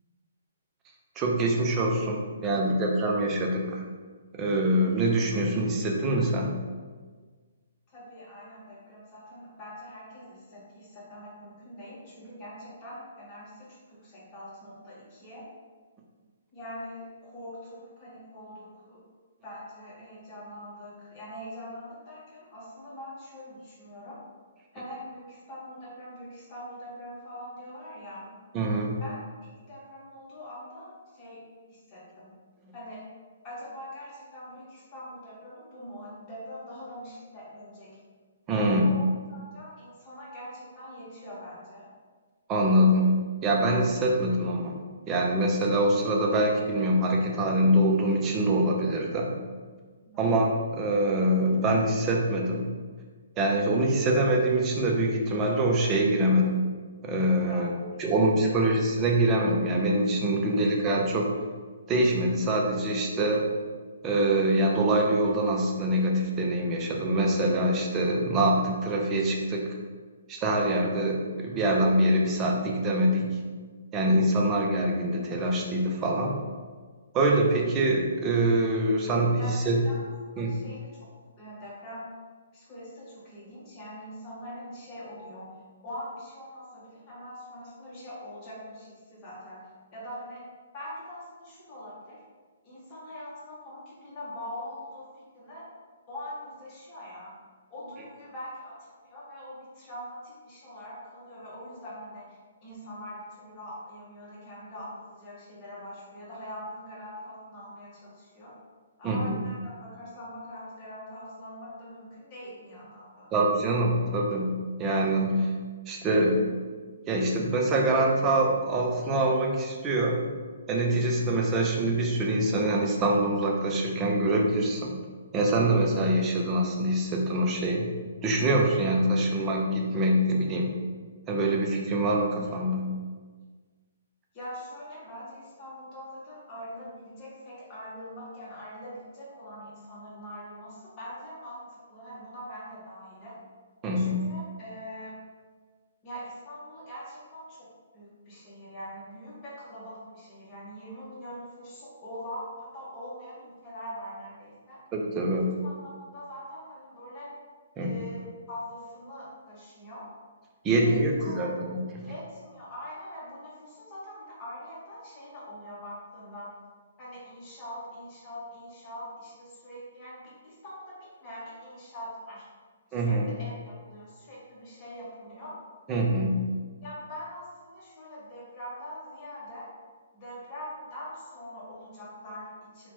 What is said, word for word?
Çok geçmiş olsun. Yani bir deprem yaşadık. Ee, Ne düşünüyorsun? Hissettin mi sen? Tabii aynen depremi zaten bence herkes hissetti. Hissetmemek mümkün değil. Çünkü gerçekten enerjisi de çok yüksekti altı nokta ikiye. Yani korktuk, panik olduk. Bence heyecanlandık. Yani heyecanlandık derken aslında ben şöyle düşünüyorum. Hani hep Büyük İstanbul depremi, Büyük İstanbul depremi falan diyorlar ya. Hı hı. Ben ilk deprem olduğu anda şey hissettim. Hani acaba gerçekten Büyük İstanbul depremi bu mu? Hani deprem daha da mı şiddetlenecek? Hani o Hı, korku zaten insana gerçekten yetiyor bence. anladım. Ya ben hissetmedim ama. Yani mesela o sırada belki bilmiyorum hareket halinde olduğum için de olabilirdi. Hı Ama hı. e, ben hissetmedim. Yani onu hissedemediğim için de büyük ihtimalle o şeye giremedim. Ee, Onun psikolojisine giremedim. Yani benim için gündelik hayat çok değişmedi. Sadece işte Ee, yani dolaylı yoldan aslında negatif deneyim yaşadım. Mesela işte ne yaptık? Trafiğe çıktık. İşte her yerde bir yerden bir yere bir saatte gidemedik. Yani insanlar gergindi, telaşlıydı falan. Öyle peki e, sen Ya hisset... yalnız Hı, şey de çok e, deprem psikolojisi de çok ilginç. Yani insanlar hani şey oluyor. O an bir şey olmasa bile hemen sonrasında bir şey olacakmış hissi zaten. Ya da hani belki de aslında şu da olabilir. İnsan hayatına pamuk ipliğine bağlı olduğu fikrine o an yüzleşiyor ya. O duyguyu belki atamıyor ve o bir travmatik bir şey olarak kalıyor ve o yüzden hani insanlar bir türlü rahatlayamıyor da kendi rahatlatacak şeylere başvuruyor ya da hayatını garanti altına almaya çalışıyor. hı Ama hı. hani nereden bakarsan bak hayatı garanti altına almak da mümkün değil bir yandan da. Tabii canım, tabii. Yani işte ya işte mesela garanti al- altına almak istiyor. E neticesinde mesela şimdi bir sürü insanı hani İstanbul'dan uzaklaşırken görebilirsin. Ya sen de mesela yaşadın aslında hissettin o şeyi. Düşünüyor musun yani taşınmak, gitmek ne bileyim. Ha, böyle bir fikrin var mı kafanda? Ya şöyle bence İstanbul'dan zaten ayrılabileceksek ayrılmak yani ayrılabilecek olan insanların ayrılması bence mantıklı. Hani buna ben de dahilim. Hı hı. Çünkü eee, ya İstanbul gerçekten çok büyük bir şehir yani büyük ve kalabalık bir şehir. Yani yirmi milyon nüfusu olan hatta olmayan ülkeler var neredeyse. Tabii tabii. Nüfus anlamında zaten hani böyle Hı. eee, fazlasını taşıyor. Ve Yetmiyor ki bu zaten. yetmiyor aynen ve bu nüfusun zaten bir de ayrıyeten şey de oluyor baktığında. Hani inşaat, inşaat, inşaat işte sürekli yani bir, İstanbul'da bitmeyen bir inşaat var. Hı hı. Sürekli ev yapılıyor, sürekli bir şey yapılıyor. Hı hı. Ya ben aslında şöyle depremden ziyade depremden sonra olacaklar için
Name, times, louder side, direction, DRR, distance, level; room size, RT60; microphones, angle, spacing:
voice 1, 1.2-3.8 4.3-6.5 28.5-29.0 38.5-38.8 42.5-44.8 45.1-49.3 50.2-52.7 53.4-56.5 57.0-57.7 58.0-61.3 61.9-63.5 64.0-69.7 70.3-73.4 73.9-76.3 77.1-79.8 80.4-80.5 109.0-109.4 113.3-115.5 115.9-116.4 117.1-120.2 120.7-124.9 125.3-127.9 128.2-130.7 131.3-132.9 143.8-144.3 154.9-155.5 157.8-158.0 160.6-161.8 172.9-173.3 175.9-176.4, right 1 dB, 20° right, 0 dB, 0.4 m, -24 dB
voice 2, 7.9-15.5 16.5-19.0 19.4-24.2 24.7-28.3 29.0-29.2 29.4-32.3 32.7-33.1 33.4-38.0 38.5-41.9 50.1-50.3 57.4-57.6 58.0-58.1 58.4-58.7 60.4-60.5 79.1-81.1 81.4-82.1 82.5-85.6 85.8-89.7 89.9-90.5 90.7-92.2 92.6-95.1 95.3-95.6 96.1-97.3 97.7-108.5 109.0-113.3 134.3-143.4 143.9-145.2 146.0-147.7 147.9-154.8 155.3-157.3 157.8-160.1 160.8-161.6 162.0-166.5 167.0-172.4 172.9-175.6 176.8-179.7 180.1-182.9, equal, 25° left, -8 dB, 0.8 m, -43 dB
2.9 x 2.1 x 2.8 m, 1.5 s
figure-of-eight pair, 130°, 0 cm